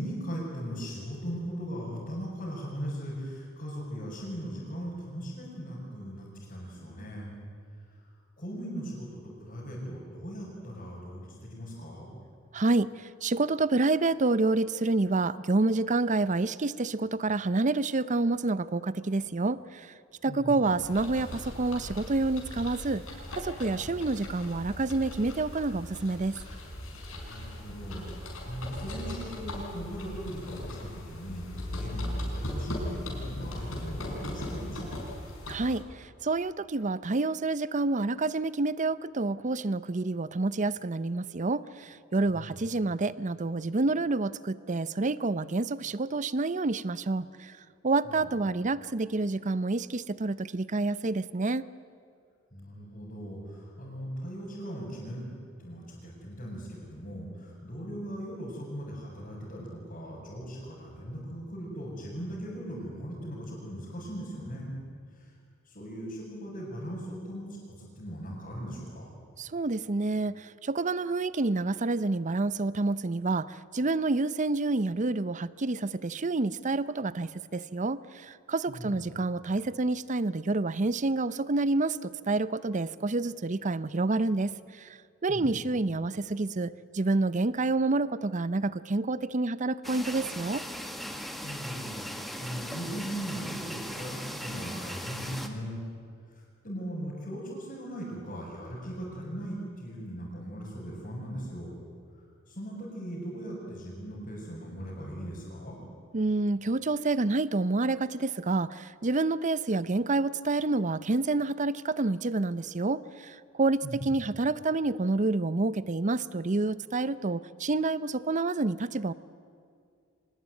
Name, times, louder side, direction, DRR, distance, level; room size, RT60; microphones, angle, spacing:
voice 1, 0.0-7.3 8.4-12.1 20.2-20.8 23.8-24.0 27.3-35.1 42.2-42.6 48.1-48.3 52.5-64.8 65.2-65.3 65.6-69.0 78.7-79.2 85.3-85.6 91.4-95.8 96.6-101.8 102.5-105.8 113.8-114.0, equal, 40° left, -8 dB, 6.3 m, -39 dB
voice 2, 12.5-19.9 20.2-23.0 23.3-26.4 35.5-47.5 47.8-51.6 69.4-84.9 85.2-90.6 106.1-119.1, right 3 dB, 35° right, 17 dB, 0.6 m, -28 dB
sound 1, 20.8-35.8, left 1 dB, 80° left, 5.9 m, -38 dB
sound 2, 89.8-95.5, equal, ahead, 1.9 m, -39 dB
25.0 x 19.5 x 9.6 m, 2.3 s
head